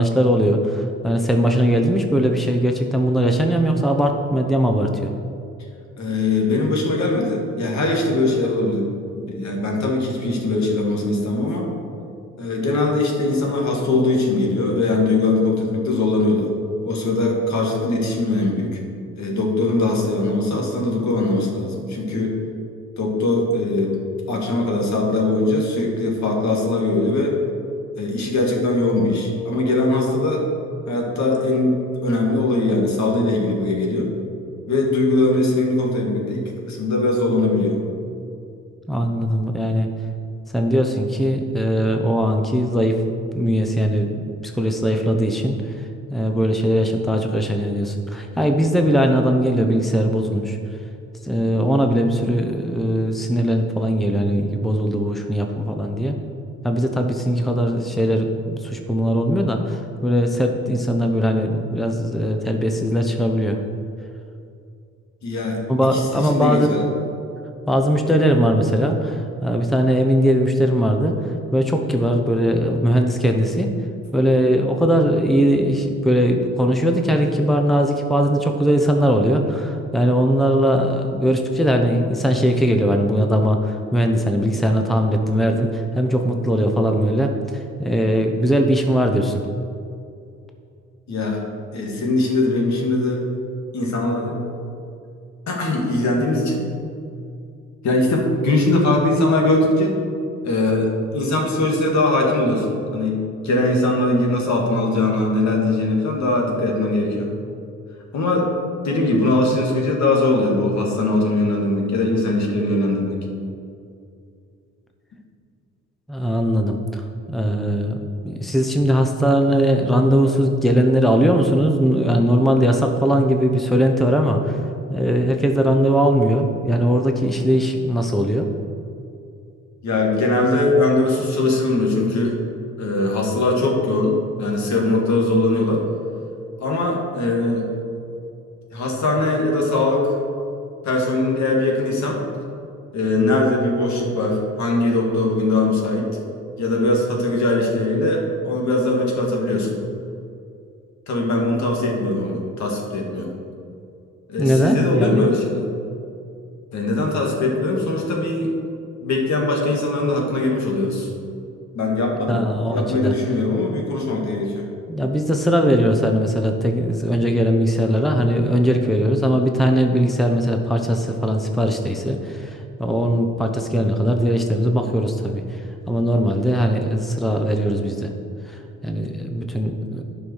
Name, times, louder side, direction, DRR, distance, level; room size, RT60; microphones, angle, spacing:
voice 1, 0.0-5.1 38.9-39.9 40.5-43.0 43.3-45.7 46.1-50.6 51.2-56.2 56.6-63.6 65.7-66.9 67.7-73.7 74.1-89.4 116.1-124.6 124.9-128.5 154.4-155.2 157.0-157.2 162.3-163.2 164.9-178.1 178.4-180.0, equal, ahead, 3 dB, 0.9 m, -20 dB
voice 2, 6.0-8.9 9.1-11.7 12.4-16.5 16.8-18.8 19.2-22.4 23.0-24.0 24.3-27.4 28.0-30.5 30.9-34.1 34.7-37.8 65.2-65.6 65.9-66.9 91.1-91.4 91.7-93.3 93.7-94.4 95.5-96.6 97.8-100.0 100.4-107.3 108.1-108.5 108.8-113.2 129.8-132.4 132.8-135.8 136.6-137.7 138.7-140.2 140.8-142.2 142.9-146.1 146.6-149.8 151.1-153.3 154.3-155.6 156.7-158.5 159.0-161.1 161.7-162.4 162.7-164.7, left 2 dB, 65° left, -1 dB, 2.3 m, -21 dB
10.5 x 5.7 x 6.4 m, 2.5 s
cardioid pair, 90°, 30 cm